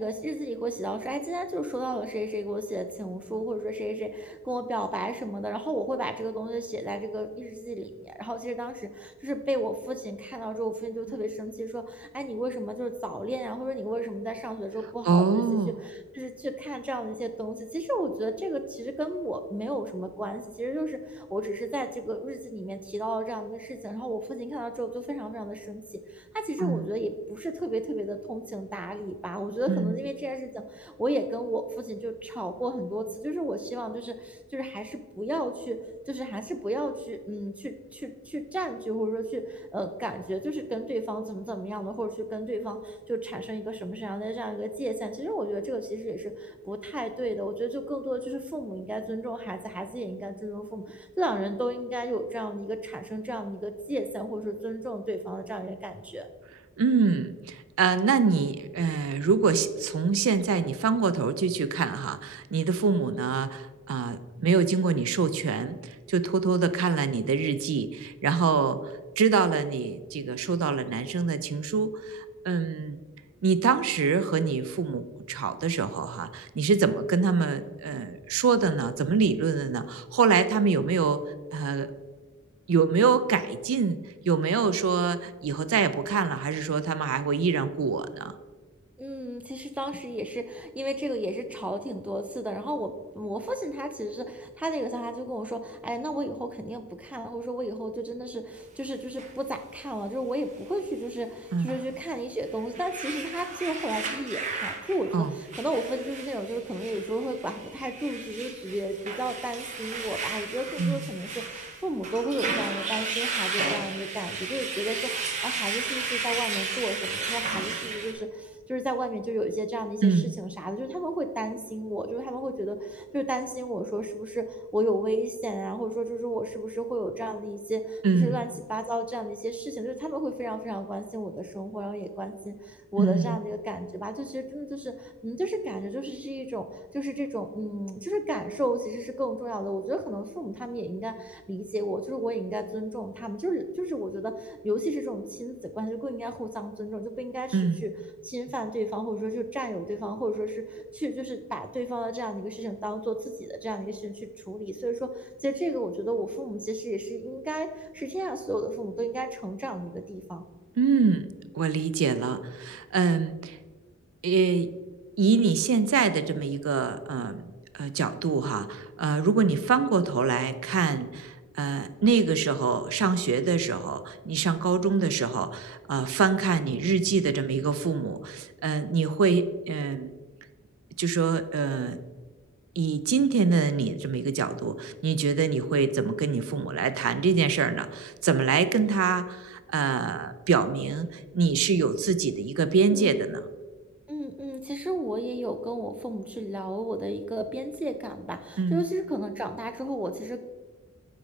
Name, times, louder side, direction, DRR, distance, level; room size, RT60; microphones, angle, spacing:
voice 1, 0.0-25.8 26.1-35.8 36.1-56.3 89.0-147.9 148.2-160.4 192.9-193.2 194.1-200.4, right 1 dB, 5° right, 6 dB, 0.4 m, -33 dB
voice 2, 15.1-15.8 26.6-26.9 29.7-30.0 56.8-68.8 69.2-73.0 73.4-81.2 81.5-81.9 82.7-84.0 84.3-88.3 101.5-101.7 105.1-105.3 110.8-111.1 120.0-120.3 128.0-128.4 133.0-133.4 147.5-147.8 160.8-161.3 161.5-163.6 164.2-164.7 165.2-167.4 167.7-180.1 181.0-182.0 182.8-193.4 198.6-198.8, right 5 dB, 85° right, 14 dB, 0.4 m, -25 dB
sound 1, 99.2-99.3 101.7-101.8 102.4-118.1, right 4 dB, 35° right, 0.8 m, -34 dB
8.3 x 5.0 x 3.1 m, 1.3 s
head